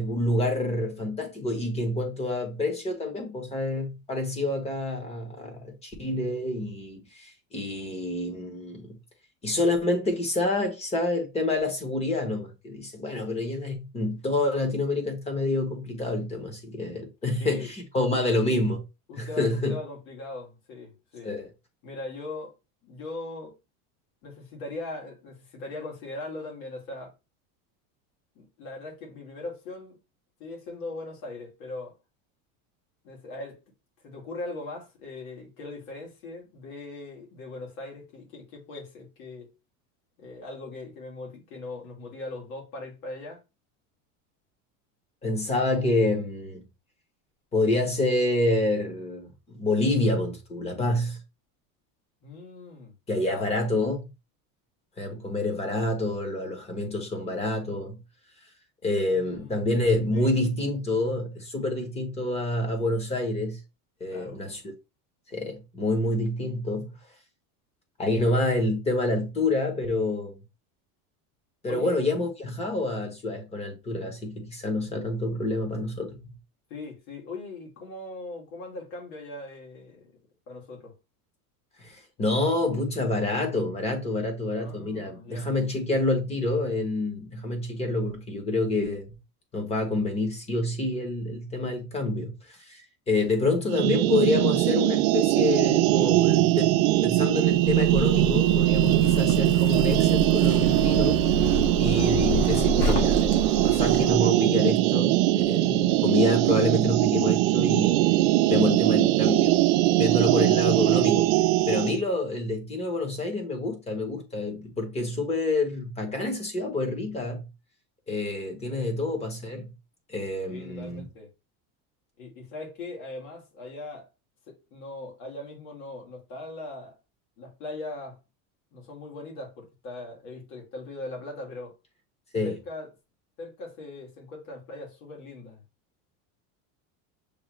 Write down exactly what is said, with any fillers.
un lugar fantástico y que en cuanto a precio también, pues, es parecido acá a, a Chile y, y, y solamente quizá, quizá el tema de la seguridad nomás, que dice, bueno, pero ya en toda Latinoamérica está medio complicado el tema, así que sí. Como más de lo mismo. Un tema, un tema complicado, sí, sí. Sí. Mira, yo, yo necesitaría, necesitaría considerarlo también, o sea, la verdad es que mi primera opción sigue siendo Buenos Aires, pero a ver, ¿se te ocurre algo más eh, que lo diferencie de, de Buenos Aires? ¿Qué, qué, qué puede ser? ¿Qué, eh, ¿Algo que, que, me motiv- que no, nos motiva a los dos para ir para allá? Pensaba que mm, podría ser Bolivia, ponte tú, La Paz, Mm, que allá es barato, eh, comer es barato, los alojamientos son baratos. Eh, también es muy distinto, es súper distinto a, a Buenos Aires, eh, claro. una ciudad, sí, muy, muy distinto. Ahí nomás el tema de la altura, pero, pero bueno, Oye, ya hemos viajado a ciudades con altura, así que quizá no sea tanto problema para nosotros. sí, sí. Oye, ¿y cómo, cómo anda el cambio allá eh, para nosotros? No, pucha, barato, barato, barato, barato. Ah, Mira, ya. déjame chequearlo al tiro, en, déjame chequearlo porque yo creo que nos va a convenir sí o sí el, el tema del cambio. Eh, de pronto también podríamos hacer una especie, como pe- pensando en el tema económico, podríamos quizás hacer como un Excel con los destinos y decir, bueno, mira, en pasaje nos vamos a pillar esto, en comida probablemente nos pillemos esto y vemos el tema del cambio, viéndolo por el lado económico. Pero a mí lo, el destino de Buenos Aires me gusta, me gusta, porque es súper bacana esa ciudad, pues es rica, eh, tiene de todo para hacer. Sí, em, totalmente. Y, y sabes qué, además allá se- no, allá mismo no, no están la- las playas, no son muy bonitas porque está, he visto que está el Río de la Plata, pero sí. cerca, cerca se, se encuentran playas súper lindas.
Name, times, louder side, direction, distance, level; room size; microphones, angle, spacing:
voice 1, 0.0-9.0 9.4-18.8 19.2-19.8 21.2-21.5 45.2-46.6 47.5-51.2 53.1-54.1 55.0-58.0 58.8-63.6 64.0-64.7 65.3-66.9 68.0-70.4 71.6-76.2 81.8-89.1 89.5-101.2 101.8-108.0 108.4-109.6 110.0-111.3 111.7-117.5 118.1-119.7 120.1-121.0 132.3-132.6, left 2 dB, 15° left, 0.9 m, -28 dB
voice 2, 17.4-17.7 19.1-21.3 21.8-22.5 22.8-23.6 24.2-27.1 28.4-30.0 30.4-32.0 33.0-33.6 34.0-39.5 40.2-43.4 52.2-52.9 53.3-53.5 59.1-59.7 60.1-60.3 64.1-64.4 71.7-72.0 76.7-80.1 80.5-80.9 84.6-85.5 93.1-93.2 110.1-110.4 112.0-112.1 118.7-118.9 120.5-121.3 122.2-124.1 124.5-126.9 127.4-128.2 128.7-131.7 132.4-132.9 133.4-135.6, left 2 dB, 85° left, 2.3 m, -40 dB
sound 1, 93.7-112.0, right 16 dB, 75° right, 0.6 m, -21 dB
Zipper (clothing), 97.5-104.1, left 2 dB, 50° left, 1.1 m, -30 dB
6.6 x 2.4 x 3.0 m
cardioid pair, 170°, 41 cm